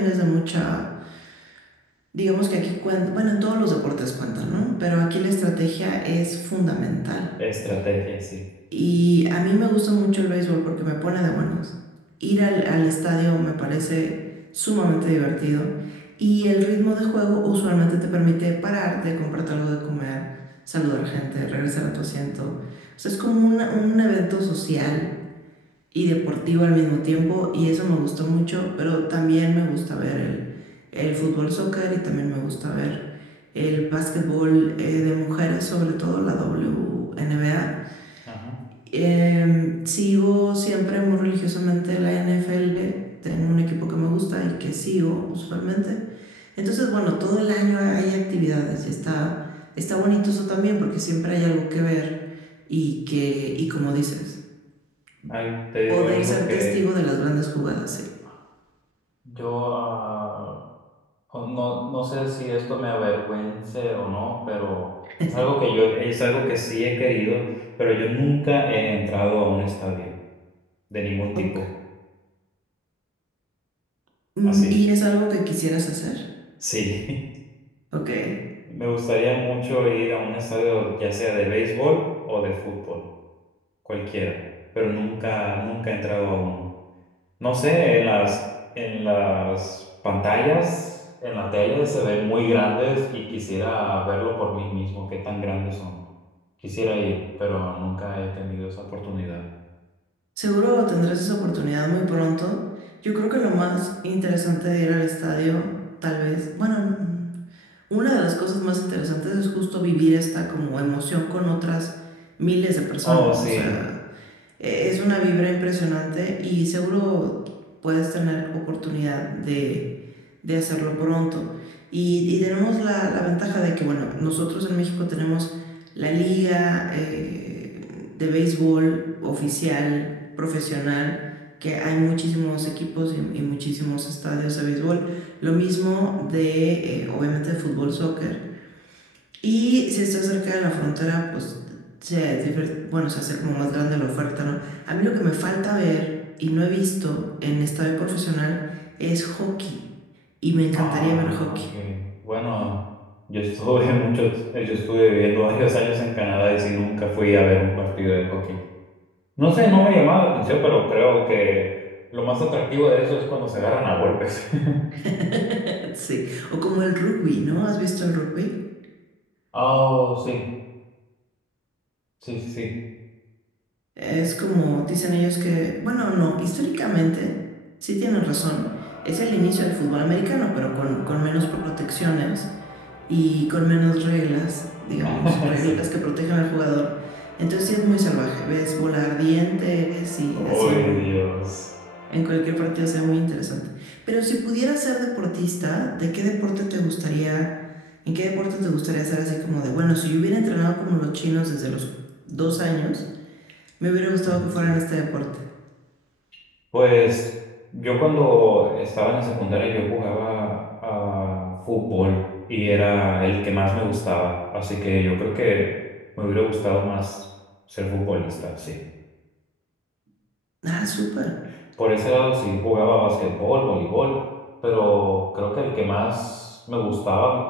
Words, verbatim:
Desde mucha, digamos que aquí cuenta, bueno, en todos los deportes cuentan, ¿no? Pero aquí la estrategia es fundamental. Estrategia, sí. Y a mí me gusta mucho el béisbol porque me pone de buenos. Ir al, al estadio me parece sumamente divertido y el ritmo de juego usualmente te permite pararte, comprarte algo de comer, saludar gente, regresar a tu asiento. O sea, es como una- un evento social y deportivo al mismo tiempo y eso me gustó mucho, pero también me gusta ver el, el fútbol soccer y también me gusta ver el básquetbol eh, de mujeres, sobre todo la W N B A. Ajá. Eh, sigo siempre muy religiosamente la N F L, tengo un equipo que me gusta y que sigo usualmente. Entonces, bueno, todo el año hay actividades y está, está bonito eso también porque siempre hay algo que ver y que, y como dices, Ay, te digo poder algo ser testigo que de las grandes jugadas, sí. yo ah, o no, no sé si esto me avergüence o no, pero es algo que yo, es algo que sí he querido, pero yo nunca he entrado a un estadio de ningún Ok. tipo, Mm, ¿Y así. es algo que quisieras hacer? Sí. Ok. Me gustaría mucho ir a un estadio, ya sea de béisbol o de fútbol, cualquiera, pero nunca, nunca he entrado a uno. No sé, en las, en las pantallas, en la tele se ven muy grandes y quisiera verlo por mí mismo, qué tan grandes son. Quisiera ir, pero nunca he tenido esa oportunidad. Seguro tendrás esa oportunidad muy pronto. Yo creo que lo más interesante de ir al estadio, tal vez, bueno, mm, una de las cosas más interesantes es justo vivir esta como emoción con otras miles de Oh, personas. O sí. sea, e- es una vibra impresionante y seguro puedes tener oportunidad de, de hacerlo pronto. Y, y tenemos la, la ventaja de que, bueno, nosotros en México tenemos la liga eh, de béisbol oficial, profesional, que hay muchísimos equipos y, y muchísimos estadios de béisbol. Lo mismo de, eh, obviamente, de fútbol, soccer. Y si estás cerca de la frontera, pues se, difer- bueno, se hace como más grande la oferta, ¿no? A mí lo que me falta ver y no he visto en estadio profesional es hockey. Y me encantaría ver Ah, hockey. ok. Bueno, yo estuve muchos, yo estuve viviendo varios años en Canadá y sí nunca fui a ver un partido de hockey. No sé, no me llamaba la atención, pero creo que lo más atractivo de eso es cuando se agarran a golpes. Sí, o como el rugby, ¿no? ¿Has visto el rugby? Oh, sí, sí, sí, sí. Es como dicen ellos que, bueno, no, históricamente sí tienen razón. Es el inicio del fútbol americano, pero con, con menos protecciones y con menos reglas, digamos, reglas Sí. que protegen al jugador. Entonces sí es muy salvaje. Ves volar dientes y así Ay, en, Dios. en cualquier partido sea muy interesante. Pero si pudieras ser deportista, ¿de qué deporte te gustaría, en qué deporte te gustaría ser así como de, bueno, si yo hubiera entrenado como los chinos desde los dos años, me hubiera gustado que fuera en este deporte? Pues yo cuando estaba en la secundaria yo jugaba a fútbol y era el que más me gustaba, así que yo creo que me hubiera gustado más ser futbolista, sí. Ah, súper. Por ese lado sí jugaba basquetbol, voleibol, pero creo que el que más me gustaba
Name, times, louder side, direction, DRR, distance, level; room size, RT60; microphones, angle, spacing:
voice 1, 0.0-1.4 2.1-7.3 8.7-11.7 12.2-14.1 14.5-20.3 20.7-25.1 25.9-30.4 30.9-33.0 33.5-38.3 38.9-43.0 43.2-49.3 49.8-54.4 55.2-55.3 55.9-58.1 65.2-65.4 71.4-71.5 74.4-76.3 77.9-78.4 100.4-102.6 103.0-105.7 106.0-107.3 107.9-111.9 112.4-113.9 114.1-114.3 114.6-117.3 117.8-119.8 120.4-125.6 125.9-127.7 128.2-130.1 130.4-131.1 131.6-138.6 139.4-141.5 142.0-146.1 146.4-149.8 150.4-151.7 164.9-168.5 174.0-177.3 177.8-182.4 182.7-182.8 183.1-184.6 184.9-191.0 192.1-197.5 198.1-201.9 202.2-203.0 203.8-205.3 220.6-221.3, right 1 dB, 80° right, 1 dB, 0.6 m, -22 dB
voice 2, 7.4-8.4 38.3-38.6 55.3-56.8 59.3-60.6 61.3-64.9 65.3-70.1 70.9-71.6 74.4-74.7 76.6-77.2 78.7-83.0 83.9-84.3 84.8-86.6 87.4-88.4 88.8-91.0 91.2-96.0 96.6-99.4 113.0-113.7 150.8-152.8 153.3-158.4 159.4-161.7 162.1-164.8 169.5-170.5 172.2-172.7 185.0-185.7 190.4-191.7 206.7-207.3 207.7-212.2 212.5-215.7 216.2-217.2 217.7-218.8 221.8-224.2 224.6-227.4, left 1 dB, 15° left, -5 dB, 0.5 m, -22 dB
sound 1, 178.1-193.1, left 2 dB, 60° left, 0.6 m, -39 dB
4.8 x 2.5 x 2.5 m, 1.2 s
head